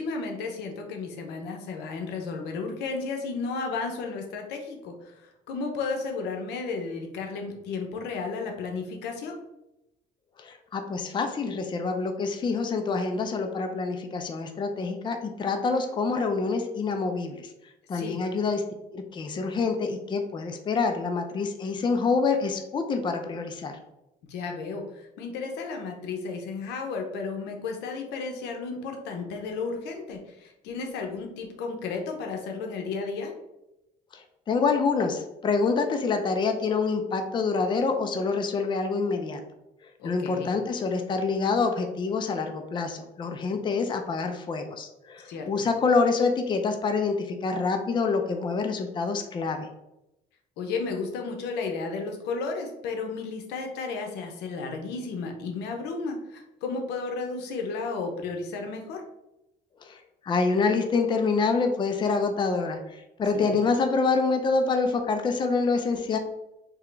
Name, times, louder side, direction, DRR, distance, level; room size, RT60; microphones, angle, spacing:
voice 1, 0.0-5.1 5.5-9.4 17.9-18.2 24.3-33.3 40.0-40.5 45.2-45.6 50.6-59.0 63.3-63.6, left 4 dB, 85° left, 3 dB, 0.8 m, -33 dB
voice 2, 10.4-17.5 17.9-18.6 18.9-23.8 34.1-39.4 40.0-49.7 59.8-60.0 60.3-62.8 63.2-66.2, left 4 dB, 25° left, 5 dB, 0.4 m, -26 dB
3.6 x 2.9 x 3.3 m, 0.90 s
cardioid pair, 110°, 17 cm